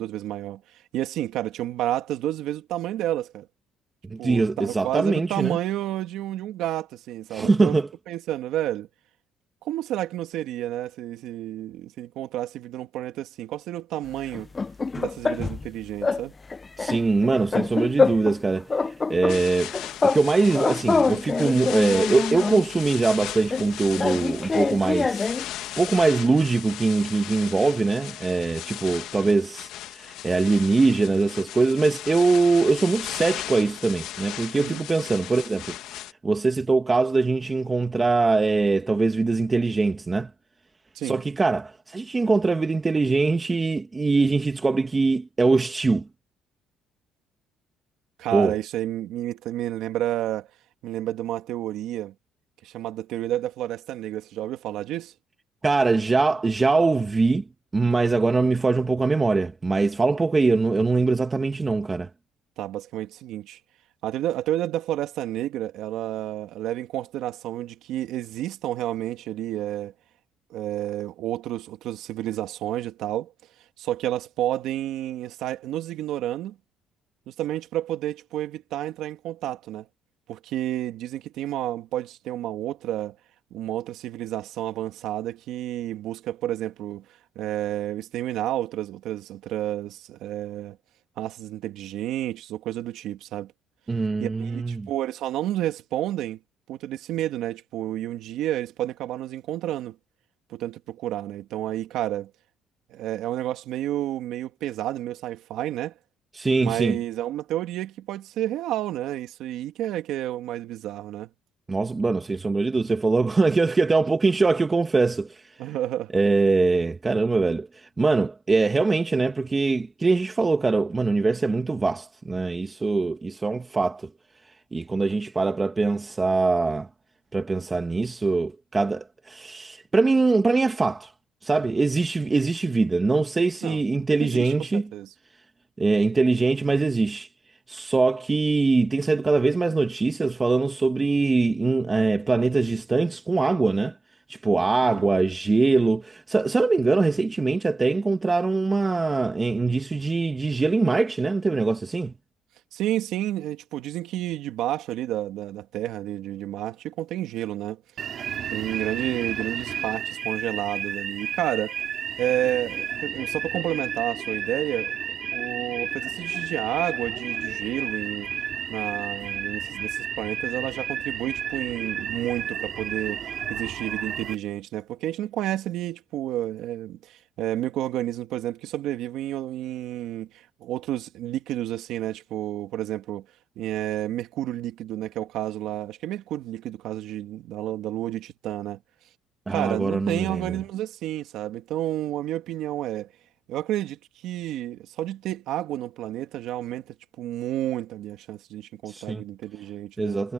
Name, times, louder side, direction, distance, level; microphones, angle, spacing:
voice 1, 0.0-3.5 4.2-7.8 8.1-8.9 9.6-14.5 15.0-16.3 34.5-34.8 40.9-41.2 48.2-50.5 50.8-52.1 52.6-55.1 62.6-63.6 64.0-69.9 70.5-73.3 73.8-76.6 77.3-79.9 80.3-83.2 83.5-87.1 87.4-90.8 91.2-93.5 94.2-96.4 96.7-100.0 100.5-102.3 102.9-105.9 106.6-111.3 115.6-116.1 133.6-133.8 134.2-135.1 144.8-145.1 152.7-157.8 158.5-161.8 162.2-164.9 165.3-168.3 168.7-183.3 183.6-188.8 189.5-193.1 193.5-200.2, right 13 dB, 75° right, 2.2 m, -30 dB
voice 2, 4.1-5.6 7.3-7.9 16.8-25.3 25.8-35.8 36.2-40.3 41.0-46.0 48.3-48.5 55.6-57.4 57.7-62.1 93.9-94.9 106.3-107.0 111.7-115.4 116.1-124.1 124.7-126.9 127.3-131.1 131.4-134.8 135.8-137.3 137.7-144.0 144.3-152.1 189.5-190.5 198.9-199.2 200.0-200.3, right 3 dB, 20° right, 1.2 m, -22 dB
sound 1, 14.3-15.7 16.0-16.2 16.5-18.4 18.7-20.3 20.5-22.7 23.5-25.5, left 4 dB, 25° left, 0.4 m, -25 dB
sound 2, 19.3-36.1, left 13 dB, 80° left, 1.2 m, -37 dB
sound 3, 158.0-174.4, right 9 dB, 50° right, 4.9 m, -32 dB
cardioid pair, 110°, 0 cm